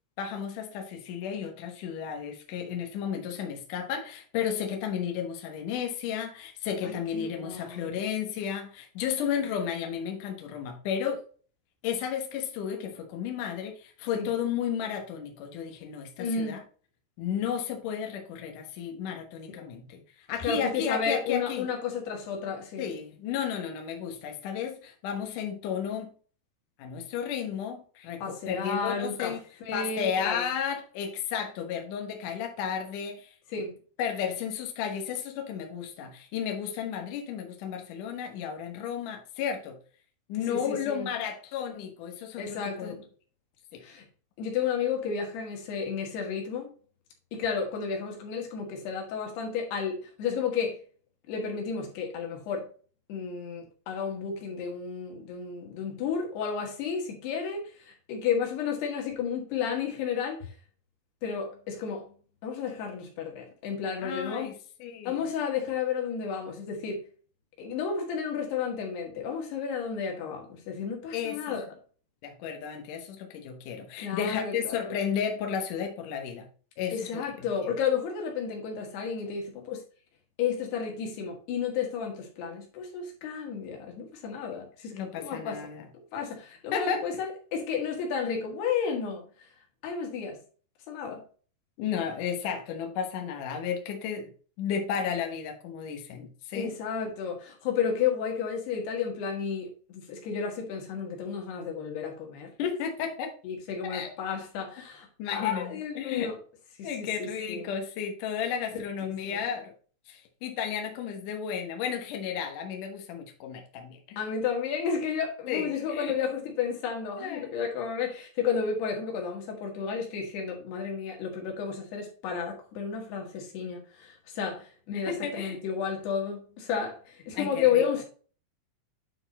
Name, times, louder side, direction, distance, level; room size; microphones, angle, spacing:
voice 1, 0.2-11.2 11.8-16.6 17.2-21.7 22.8-26.1 26.8-29.4 29.7-33.4 34.0-39.8 40.3-43.0 43.7-43.8 64.0-64.5 64.8-65.2 71.1-71.6 72.2-76.5 76.8-77.1 77.4-77.7 84.9-85.9 86.7-87.1 91.8-94.3 94.6-96.7 102.6-103.3 103.8-104.1 105.2-106.3 106.8-109.7 110.1-114.2 115.5-116.1 117.2-117.5 124.9-125.6 127.4-127.8, left 8 dB, 65° left, 2.5 m, -33 dB
voice 2, 6.8-8.0 14.1-14.3 16.2-16.6 19.6-19.7 20.4-22.9 28.2-30.5 33.5-33.7 40.4-41.1 42.4-43.0 43.8-44.0 44.4-46.7 47.3-50.8 51.3-52.7 53.1-60.5 61.2-62.1 62.4-64.5 65.1-67.0 67.6-71.7 74.0-74.9 76.9-79.8 80.4-85.6 86.1-89.2 89.8-90.4 90.9-91.2 96.5-102.5 103.4-106.4 106.8-107.7 108.7-109.4 114.2-128.0, left 6 dB, 85° left, 3.9 m, -32 dB
9.2 x 4.1 x 4.2 m
omnidirectional pair, 4.6 m